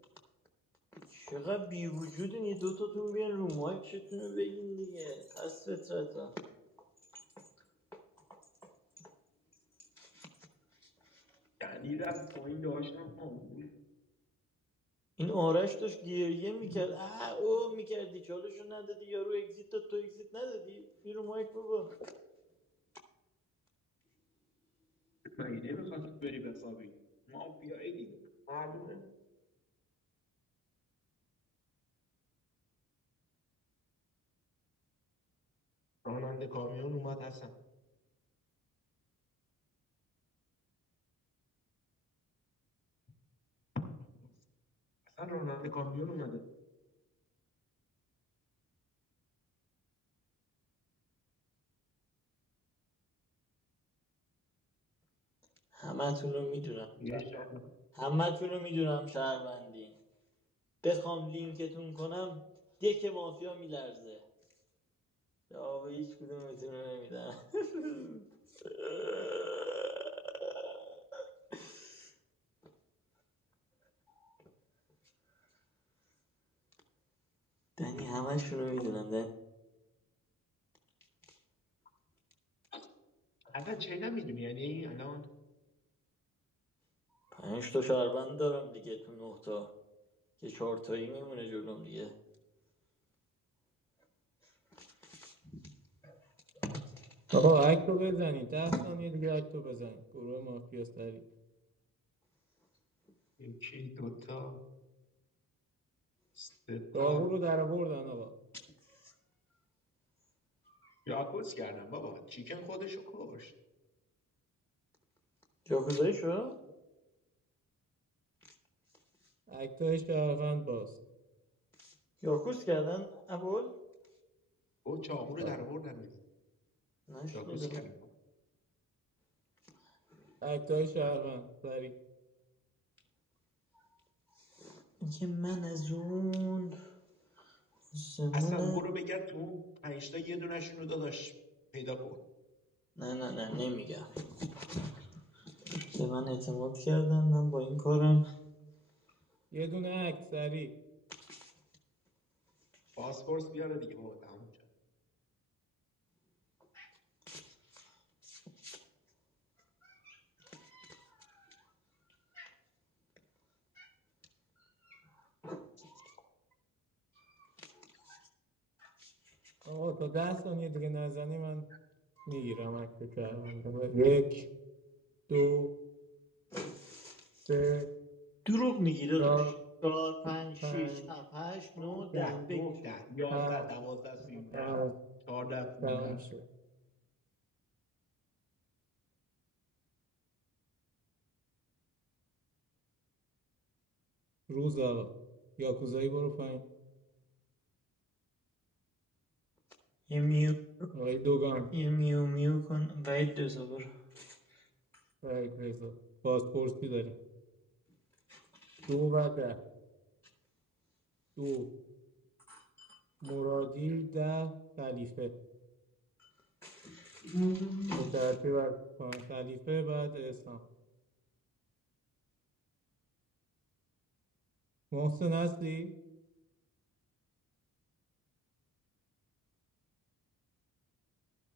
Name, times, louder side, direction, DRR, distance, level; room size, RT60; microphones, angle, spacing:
voice 1, 1.1-6.3 7.1-7.2 7.9-8.0 8.3-9.1 10.0-10.3 10.8-11.2 15.2-22.0 55.7-57.2 57.9-59.9 60.8-62.4 62.8-64.2 65.5-68.2 68.5-72.1 77.8-79.2 81.3-81.4 87.3-89.7 90.4-92.1 94.4-95.6 96.0-96.2 96.6-97.5 98.7-98.8 108.9-109.1 110.7-110.9 115.7-116.5 121.8-121.9 122.2-123.7 127.1-127.8 130.2-130.3 134.4-137.0 137.4-137.6 137.9-138.8 143.0-148.4 151.1-151.5 153.0-153.1 156.7-156.9 157.3-158.0 158.2-158.8 159.8-161.6 162.3-162.5 163.8-163.9 164.6-165.0 165.4-166.1 167.6-168.3 168.8-169.3 169.6-169.7 172.2-172.6 173.4-173.5 175.3-175.5 176.5-177.5 178.5-179.5 179.8-182.6 200.1-200.5 200.8-200.9 201.7-204.7 208.3-208.9 211.4-211.6 212.5-213.0 213.2-213.4 216.2-216.3 216.6-218.3, equal, 5° left, 4 dB, 0.8 m, -36 dB
voice 2, 11.6-13.8 16.6-16.8 25.4-26.9 27.3-28.2 28.5-29.0 36.0-37.5 43.8-43.9 45.2-46.4 57.0-57.6 78.8-78.9 82.7-82.9 83.5-85.3 103.4-104.6 106.4-107.2 111.1-113.5 124.9-126.1 127.3-127.9 131.0-131.1 138.3-141.3 141.7-142.2 153.0-154.5 173.3-173.4 181.8-184.7 185.3-186.2, left 2 dB, 35° left, 4 dB, 2.0 m, -40 dB
voice 3, 97.3-101.2 106.9-108.3 119.5-120.9 125.4-125.5 130.4-131.9 149.5-150.7 169.7-171.7 172.3-174.4 175.3-175.7 177.5-177.9 179.2-179.5 180.6-181.1 182.1-182.4 183.3-183.7 184.5-184.9 185.8-186.4 194.5-195.1 195.6-196.6 200.9-201.7 205.2-205.9 206.2-207.1 208.9-209.6 211.4-211.7 213.2-214.5 214.8-215.3 218.1-218.7 219.0-220.6 224.9-225.9, right 3 dB, 25° right, 6 dB, 0.7 m, -33 dB
15.0 x 12.0 x 2.3 m, 1.0 s
cardioid pair, 110°, 35 cm